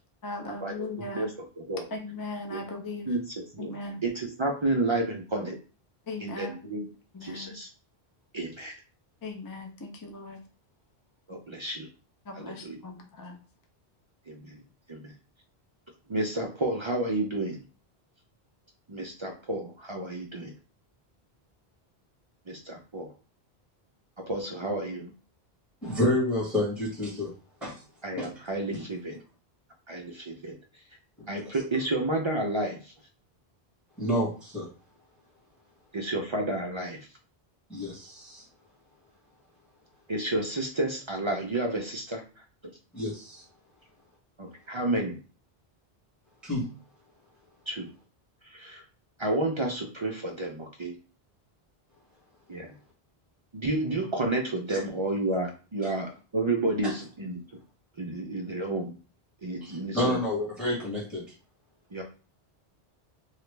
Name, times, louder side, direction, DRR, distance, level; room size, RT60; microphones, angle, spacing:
voice 1, 0.2-1.3 1.9-3.2 3.6-4.0 6.1-6.6 7.1-7.6 9.2-10.4 12.2-13.4, left 2 dB, 35° left, 3 dB, 0.3 m, -38 dB
voice 2, 4.0-5.6 6.2-6.8 7.2-7.7 8.3-8.7 11.3-11.9 12.4-12.8 14.3-14.6 14.9-15.1 16.1-17.6 18.9-20.5 22.5-23.1 24.2-25.1 28.0-29.2 29.9-30.6 31.3-32.9 35.9-37.0 40.1-42.2 44.4-45.2 47.7-47.9 48.4-48.8 49.2-51.0 52.5-52.7 53.5-57.4 58.0-59.0 59.4-60.2 61.9-62.0, right 2 dB, 45° right, 1 dB, 0.4 m, -31 dB
voice 3, 25.8-27.3 27.6-27.8 28.1-28.4 28.7-28.8 31.2-31.3 34.0-34.7 37.7-38.4 42.9-43.4 46.4-46.7 54.7-54.8 56.8-56.9 59.6-61.3, left 1 dB, ahead, -5 dB, 1.3 m, -29 dB
2.9 x 2.3 x 3.2 m, 0.35 s
omnidirectional pair, 1.0 m